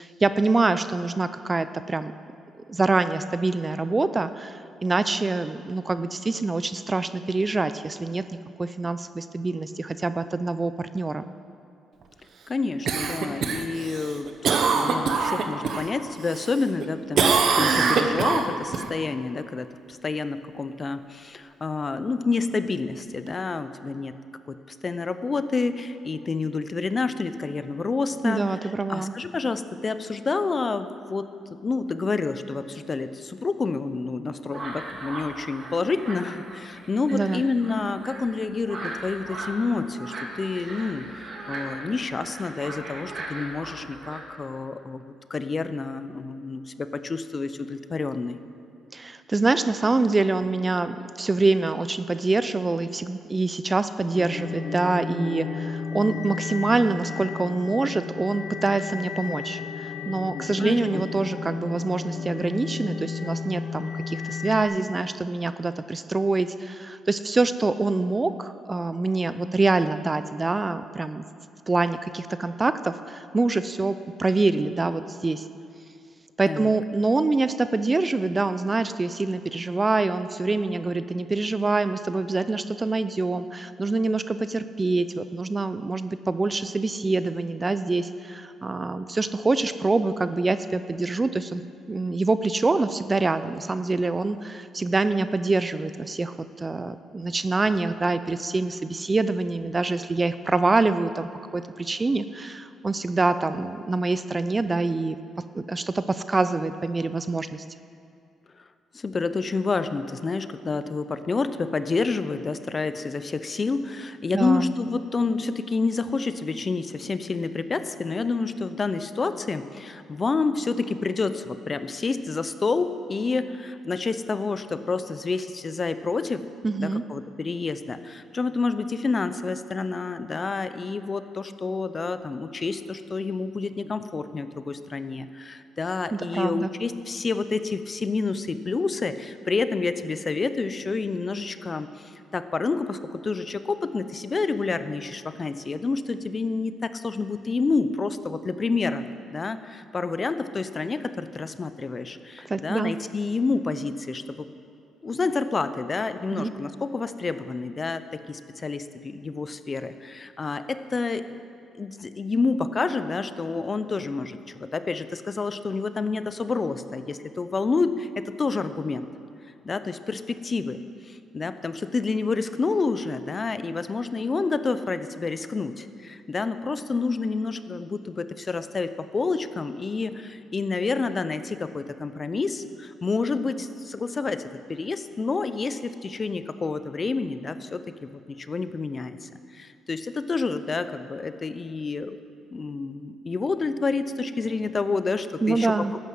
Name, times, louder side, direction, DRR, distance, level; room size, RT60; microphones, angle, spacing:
voice 1, 0.0-2.1 2.7-11.2 28.2-29.1 37.1-37.4 48.9-71.2 71.7-75.5 76.4-91.6 91.9-105.2 105.5-107.6 114.3-114.7 126.6-127.0 136.1-136.7 152.5-152.9 156.3-156.5 195.4-195.9, right 3 dB, 25° right, 12 dB, 0.5 m, -25 dB
voice 2, 12.5-24.2 24.5-31.3 31.6-45.0 45.3-48.4 60.6-61.0 76.4-76.7 108.9-126.4 126.8-154.5 155.0-161.2 161.8-168.1 168.4-169.1 169.6-170.8 171.0-192.2 192.5-196.0, left 4 dB, 35° left, 11 dB, 0.7 m, -29 dB
Cough, 12.9-15.9 16.3-16.9 17.2-18.8 23.3-23.4, right 5 dB, 60° right, 1.1 m, -23 dB
sound 1, 34.5-44.2, right 2 dB, 45° right, 2.5 m, -38 dB
sound 2, 54.1-64.6, left 5 dB, 55° left, 1.2 m, -33 dB
12.0 x 9.4 x 7.7 m, 2.4 s
cardioid pair, 90°, 0 cm